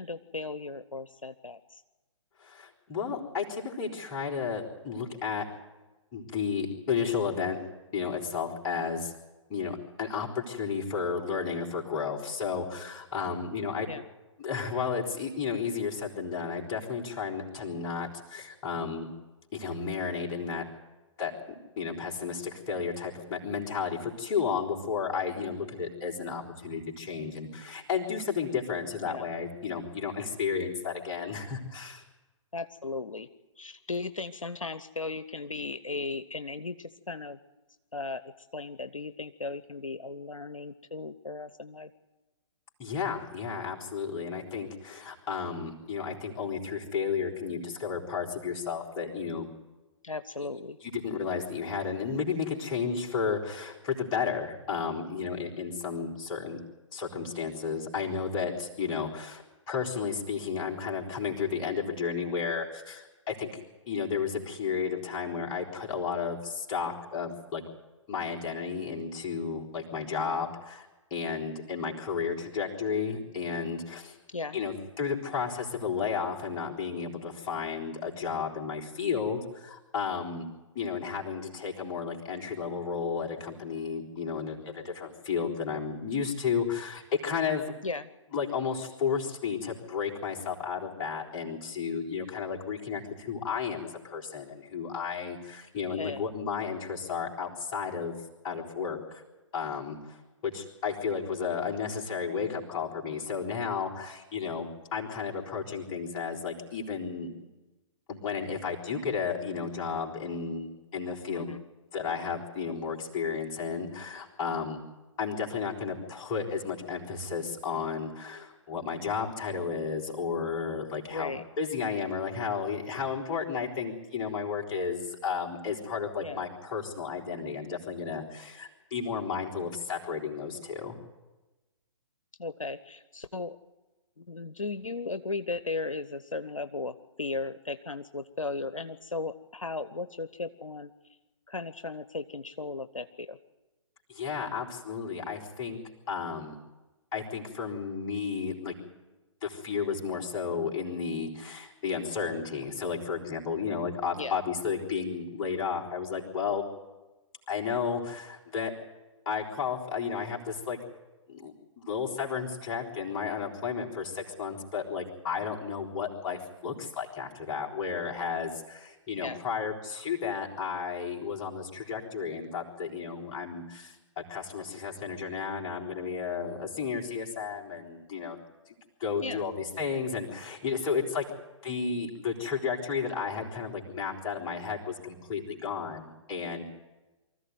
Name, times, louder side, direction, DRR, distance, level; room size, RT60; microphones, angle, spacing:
voice 1, 0.0-1.8 13.9-14.0 29.1-29.2 32.5-33.3 33.6-37.4 37.9-38.2 38.5-41.9 50.0-50.8 70.2-70.4 74.3-74.6 87.8-88.1 95.9-96.2 111.3-111.6 121.1-121.4 126.2-126.5 132.4-133.6 134.2-140.9 141.5-143.4 154.2-154.3 169.1-169.4 179.2-179.4, left 3 dB, 80° left, 12 dB, 0.9 m, -36 dB
voice 2, 2.4-5.5 6.1-7.6 7.9-9.1 9.5-13.9 14.4-19.1 19.5-20.6 21.2-32.0 42.8-49.5 50.8-56.6 56.9-63.6 63.9-67.6 68.1-74.2 74.5-80.5 80.7-87.7 88.3-98.2 98.4-99.2 99.5-107.3 108.1-111.5 111.9-114.8 115.2-131.0 144.1-145.8 146.1-146.5 147.1-148.7 149.4-156.6 157.5-158.7 159.3-160.8 161.3-178.4 178.7-178.8 179.0-181.2 181.6-186.6, left 6 dB, 25° left, -3 dB, 3.8 m, -33 dB
24.5 x 14.5 x 9.4 m, 1.1 s
figure-of-eight pair, 130°, 17 cm